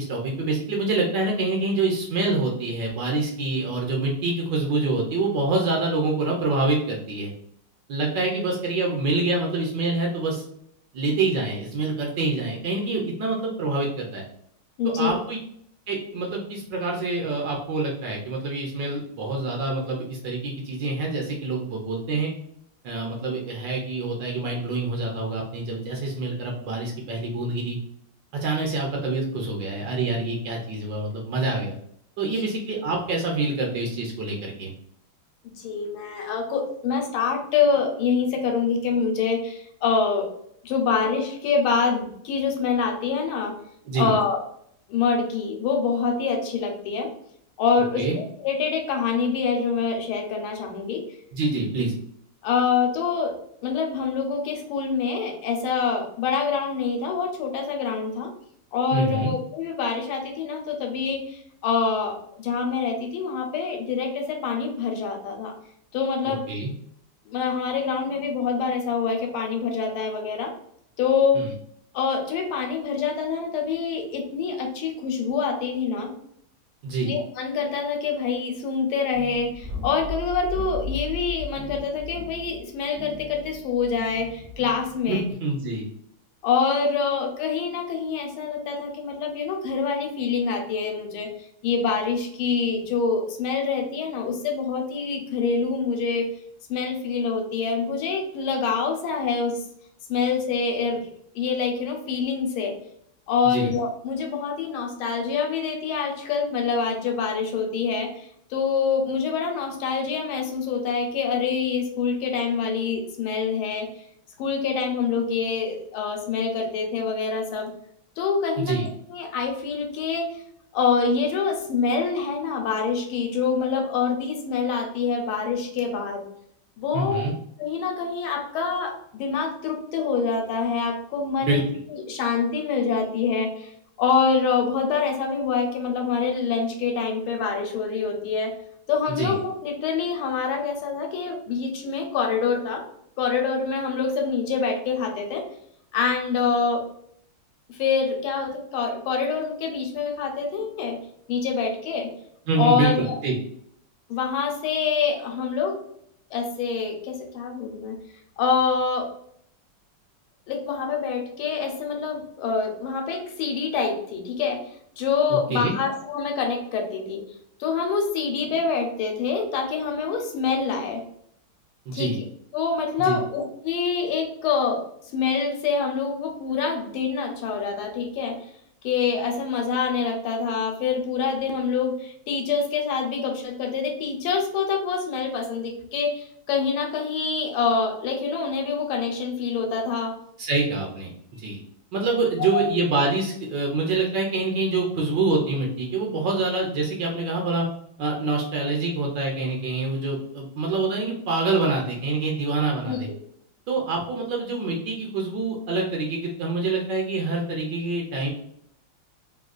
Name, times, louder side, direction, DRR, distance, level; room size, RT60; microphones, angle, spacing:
voice 1, 0.0-7.3 7.9-10.4 10.9-14.2 15.0-15.4 15.9-22.3 22.8-27.8 28.3-31.8 32.2-34.7 43.9-44.1 48.0-48.2 51.3-51.9 58.9-59.3 66.3-66.7 71.3-71.5 76.8-77.1 85.1-85.9 103.4-103.7 118.6-118.9 126.9-127.3 131.4-131.6 139.1-139.3 152.5-153.4 165.5-165.7 171.9-172.2 173.0-173.2 190.4-191.6 191.9-197.7 198.0-203.1 203.7-208.3, right 3 dB, 70° right, 0 dB, 1.1 m, -26 dB
voice 2, 14.8-15.1 32.3-32.4 35.4-40.3 40.6-43.5 43.9-44.4 44.9-47.1 47.6-51.0 52.4-53.3 53.6-58.3 58.7-65.6 65.9-66.5 67.3-70.5 71.0-71.5 71.9-76.1 77.0-85.2 86.4-91.3 91.6-96.3 96.7-99.6 100.1-101.1 101.3-102.7 103.3-113.9 114.4-117.7 118.2-120.3 120.7-126.2 126.8-127.3 127.6-131.7 132.1-133.7 134.0-138.5 138.9-142.8 143.2-145.4 145.9-146.8 147.7-151.0 151.3-152.1 152.6-153.1 154.1-155.8 156.3-158.0 158.4-159.1 160.5-164.6 165.0-167.2 167.6-171.0 171.9-172.2 172.5-174.8 175.1-178.4 178.8-190.2 192.5-192.6 202.9-203.0, left 5 dB, 85° left, 3 dB, 1.4 m, -25 dB
sound 1, 79.1-85.3, left 3 dB, 55° right, 0.7 m, -36 dB
3.4 x 2.2 x 2.4 m, 0.68 s
omnidirectional pair, 2.3 m